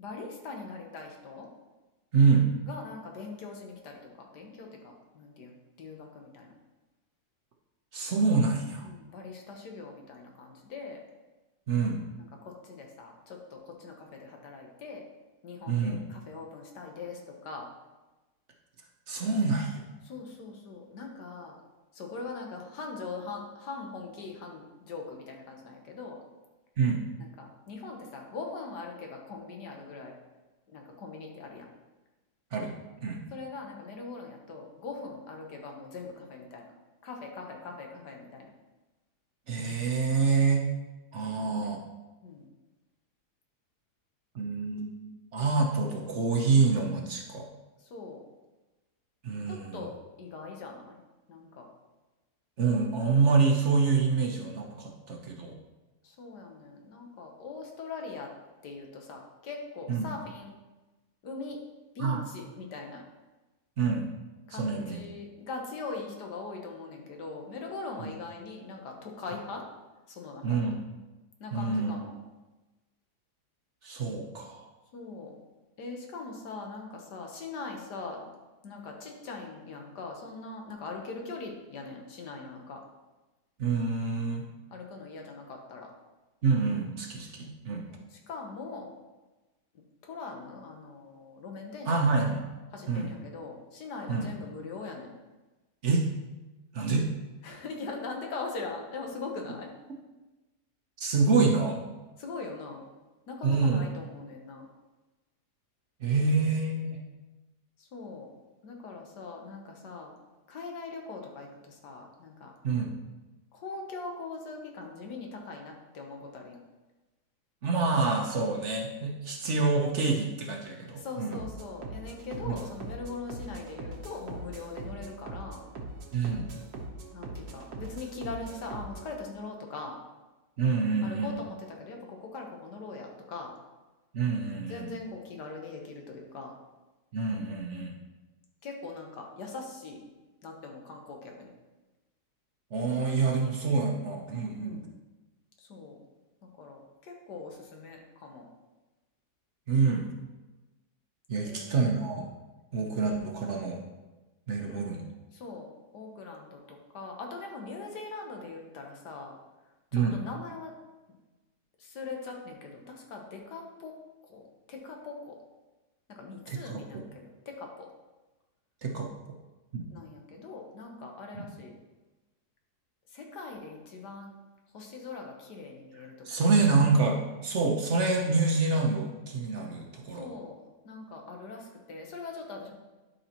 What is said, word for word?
バリスタになりたい人うんがなんか勉強しに来たりとか、勉強っていうか、なんていうの、留学みたいな、そうなんや。うん、バリスタ修行みたいな感じで、うんなんかこっちでさ、ちょっとこっちのカフェで働いて、日う本でカんフェオープンしたいですとか、そうなんや。そうそうそう、なんか、そう、これはなんか半冗半、半本気、半ジョークみたいな感じなんやけど、うんなんか日本ってさ、ごふん歩けばコンビニあるぐらい、なんかコンビニってあるやん。ある。うんそれがなんかメルボルンやとごふん歩けばもう全部カフェみたいな。カフェ、カフェ、カフェ、カフェみたいな。へえ。ああ。うん。うん。アートとコーヒーの街か。そうん。ちょっと意外じゃないなんか、うん、あんまりそういうイメージはなかったけど。そうやね。なんかオーストラリアっていうとさ、結構うん。サーフィン、海、ビーチみたいなうん。そのイ感メージ。じが強い人が多いと思うねんけど、メルボルンは意外になんか都会派その中のうん。なう感じかん。な。そうか。そう。えーしかもさ、なんかさ、市内さ、なんかちっちゃいんやんか、そんな、なんか歩ける距離やねん、市内なんか。うーん。歩くの嫌じゃなかったら。うんうん。好き好き。うん。しかも、トラム、あのー路面電あ、車はいはい。走ってんやうん。けど、市内は全部うん。無料やねえなんでん。いや、なんでかもしらん。でもすごくない？すごいな。すごいよな。なかなかないとうん。思うねんな。ええそう。だからさ、なんかさ、海外旅行とか行くとさ、なんか、うん。公共交通機関地味に高いなって思うことあるやん。まあ、そうね。必要経費って感じだけど。そうそううん。そう。やねんけど、そのメルボルン市内で言うと、もう無料で乗れるから、うん。なんていうか、別に気軽にさ、あ、もう疲れたし乗ろうとか、うんうんう歩こうと思ってん。たけど、やっぱここからここ乗ろうやとか、うんうん全然こう気軽にできるというか、うん。うんうんうん。結構なんか優しいなって思う、観光客に。ああ、いや、でもそうやんな。うんうん。そう。だから結構おすすめかも。うん。いや、行きたいな。オークランドからのメルボルン。そう、オークランドとか、あとでもニュージーランドで言ったらさ、ちょっと名うん。前は忘れちゃってんけど、確かデカポッコ、テカポコ、なんかテカポ。湖なんやけど、テカポテカポ。うん。なんやけど、なんかあれらしい。世界で一番星空が綺麗に見えるところ。それなんか、そう、それニュージーランド気になるところ。そう、なんかあるらしくて、それはちょっと私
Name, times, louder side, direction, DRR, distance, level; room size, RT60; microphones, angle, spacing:
voice 1, 0.0-1.5 2.7-6.5 8.8-11.0 12.2-15.0 15.4-17.7 20.0-21.6 21.9-26.2 27.2-30.1 30.7-31.7 33.3-36.7 37.0-38.5 41.3-41.7 42.2-42.5 47.8-48.2 49.5-51.0 51.3-51.7 56.0-58.3 58.6-60.5 61.2-61.6 61.9-63.0 64.5-69.6 70.1-70.7 71.4-72.1 74.9-75.4 75.8-78.3 78.6-82.8 84.7-85.9 87.9-88.9 90.0-91.9 92.7-95.1 97.4-99.7 102.2-102.9 103.3-104.7 107.8-108.3 108.6-110.1 110.5-112.5 113.5-116.6 120.9-125.6 127.1-130.0 131.0-133.5 134.7-136.5 138.6-140.0 140.4-141.5 144.6-144.9 145.6-146.0 146.6-148.4 151.4-151.9 154.7-155.0 155.3-155.7 155.9-159.4 159.9-160.7 161.8-164.0 164.2-164.4 164.7-165.4 166.1-167.9 169.9-171.7 173.1-174.4 174.7-176.3 180.1-180.6 180.8-182.7, left 4 dB, 85° left, 2 dB, 1.7 m, -41 dB
voice 2, 2.1-2.5 7.9-8.9 11.7-12.0 15.7-16.0 19.1-19.8 26.8-27.0 32.5-32.7 33.0-33.2 39.5-40.6 41.1-41.8 44.3-47.5 49.2-49.8 52.6-55.5 59.9-60.1 62.0-62.2 63.8-64.1 64.5-65.0 70.4-70.8 71.5-71.9 73.8-74.6 83.6-84.4 86.4-87.9 91.9-92.4 92.9-93.1 94.1-94.3 95.8-96.1 96.7-97.0 101.0-101.8 103.4-103.8 106.0-107.0 112.6-112.9 117.6-121.3 122.4-122.6 126.1-126.5 130.6-131.3 134.1-134.9 137.1-137.9 142.7-144.8 149.7-150.1 151.3-152.3 152.7-153.8 154.5-155.0 159.9-160.2 166.5-167.0 168.8-169.1 169.7-169.9 171.3-171.5 176.3-180.3, right 4 dB, 50° right, 1 dB, 1.1 m, -27 dB
rind a casa, 121.3-129.1, right 2 dB, 75° right, 1.6 m, -41 dB
11.5 x 5.4 x 3.0 m, 1.1 s
omnidirectional pair, 1.7 m